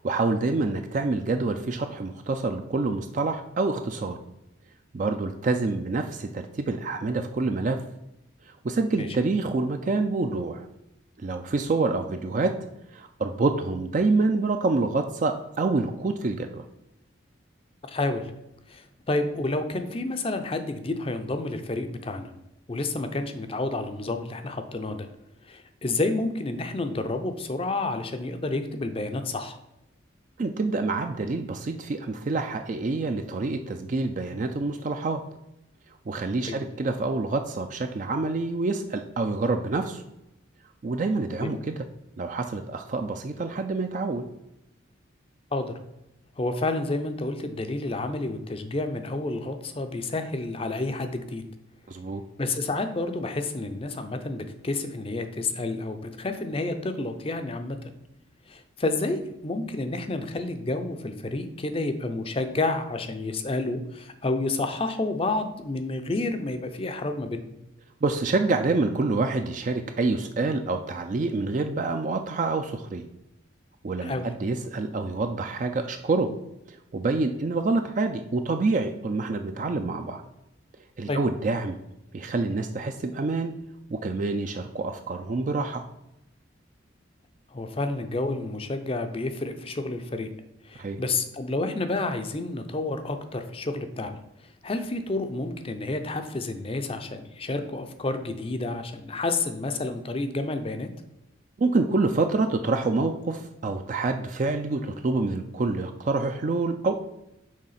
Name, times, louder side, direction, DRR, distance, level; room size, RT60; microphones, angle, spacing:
voice 1, 0.0-4.2 4.9-7.8 8.4-10.7 11.2-12.6 12.9-16.6 30.4-35.2 36.1-40.0 40.8-41.8 42.2-44.2 51.9-52.2 68.0-73.1 73.8-76.3 76.7-80.2 81.0-81.8 82.1-83.5 83.9-85.8 90.8-91.0 101.6-107.0, right 3 dB, 40° right, 6 dB, 0.4 m, -27 dB
voice 2, 17.8-18.3 18.7-22.3 22.7-25.1 25.4-29.6 36.5-36.7 41.4-41.5 45.5-45.7 46.4-51.5 52.4-57.9 58.5-67.4 74.0-74.2 81.1-81.2 87.5-90.3 90.6-100.9, left 2 dB, 30° left, 7 dB, 0.5 m, -30 dB
6.5 x 3.5 x 5.6 m, 0.88 s
head